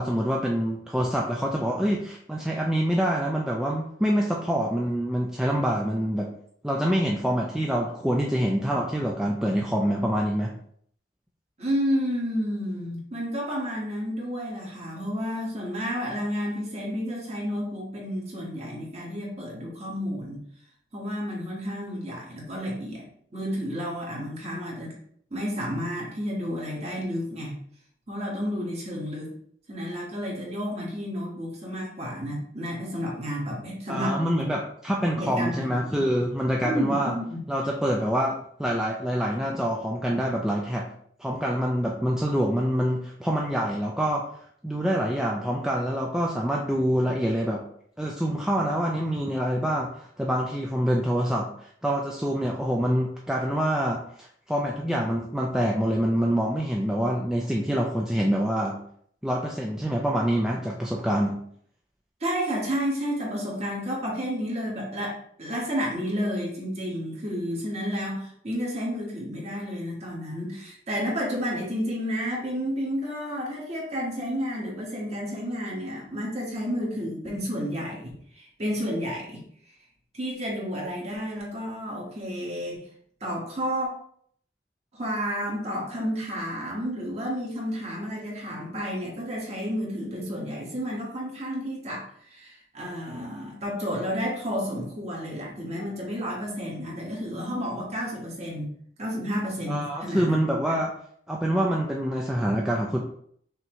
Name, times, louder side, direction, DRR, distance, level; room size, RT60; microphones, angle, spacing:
voice 1, 0.0-6.3 6.6-10.5 33.9-37.1 37.5-40.9 41.2-44.2 44.6-47.6 48.0-58.8 59.2-61.4 99.7-100.9 101.3-103.0, equal, 5° right, -2 dB, 0.3 m, -26 dB
voice 2, 11.6-20.4 20.9-23.1 23.3-25.0 25.3-27.5 28.1-29.3 29.7-34.5 35.2-36.0 36.6-37.4 62.2-79.4 80.1-82.9 83.2-83.9 84.9-98.7 99.0-100.4 100.7-100.8, equal, 35° right, -3 dB, 1.3 m, -31 dB
5.5 x 2.8 x 3.0 m, 0.64 s
head